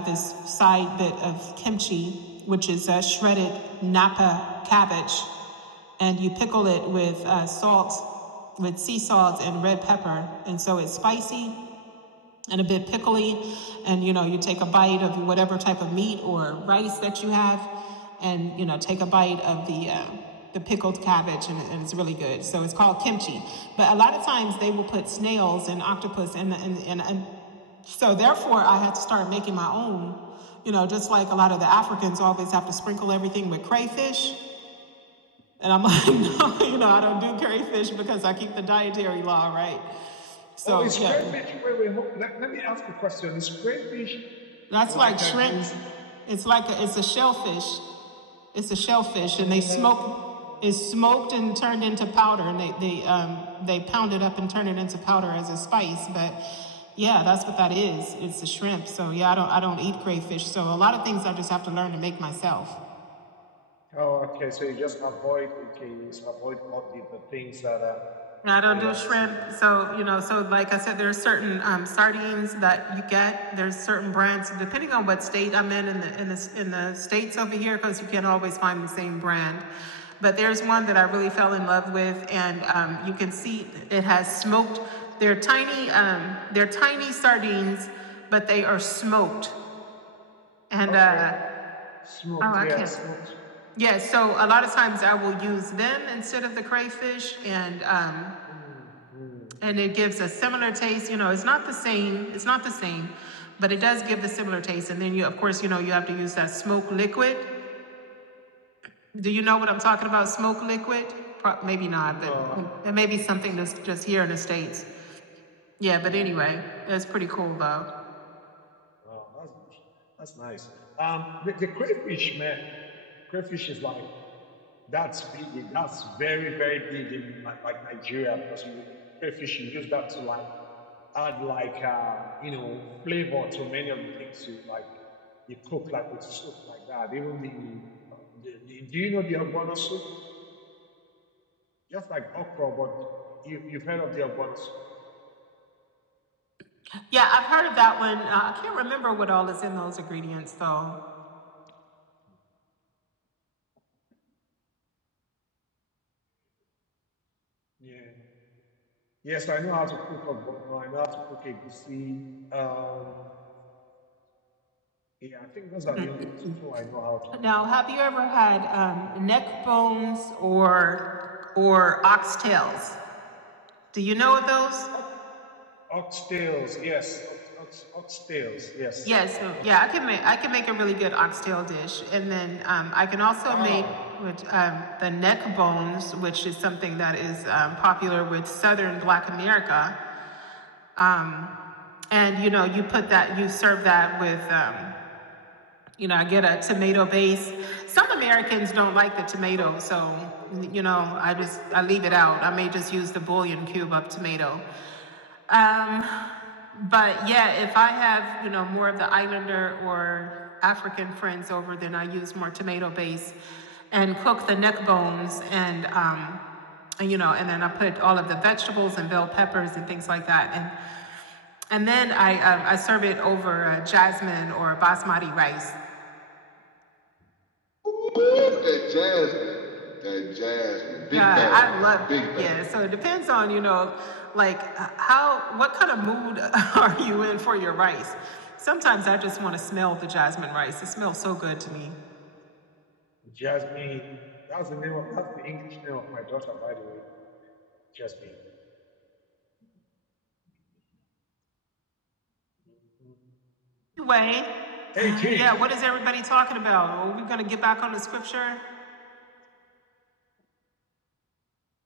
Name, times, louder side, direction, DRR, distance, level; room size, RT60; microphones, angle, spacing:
voice 1, 0.0-2.2 2.4-3.5 3.8-5.3 6.0-8.0 8.6-11.5 12.5-17.6 18.2-20.2 20.5-27.2 27.9-30.1 30.6-34.3 35.6-40.3 40.7-41.3 44.7-45.5 46.3-47.8 48.5-50.0 50.6-62.7 68.4-89.5 90.7-91.3 92.4-92.9 93.8-98.3 99.6-107.4 109.1-111.1 111.4-114.8 115.8-116.6 116.9-117.9 146.9-151.0 165.8-166.1 166.4-166.6 167.3-171.0 171.6-172.8 173.9-174.9 179.1-183.8 184.2-189.9 190.3-190.7 191.0-191.5 192.1-194.9 196.0-206.5 206.7-210.3 210.6-216.4 217.0-221.2 221.7-225.6 231.1-232.0 232.4-238.4 238.6-242.0 254.0-254.5 255.0-258.6, right 4 dB, 70° right, 9 dB, 1.2 m, -23 dB
voice 2, 40.6-44.2 44.9-45.7 49.3-49.9 50.4-50.7 63.9-68.0 68.7-68.9 69.2-69.3 90.9-91.2 92.1-93.3 98.5-99.5 112.1-112.6 116.0-116.3 119.0-119.5 120.2-120.7 121.0-122.6 123.3-124.0 124.9-128.8 129.2-130.4 131.1-134.1 134.3-134.8 135.7-137.8 138.1-140.0 141.9-142.9 143.4-144.7 157.8-158.1 159.2-161.1 161.4-161.6 161.9-162.2 162.5-163.2 165.2-166.3 166.6-167.2 174.9-175.0 175.9-179.1 183.4-183.9 243.4-244.0 244.5-247.0 247.9-248.3 253.0-253.1 254.9-255.5, left 3 dB, 35° left, 6 dB, 1.4 m, -31 dB
voice 3, 227.8-229.6 230.0-231.6 232.1-232.7, left 1 dB, 20° left, 3 dB, 2.0 m, -25 dB
29.5 x 18.5 x 9.8 m, 2.8 s
head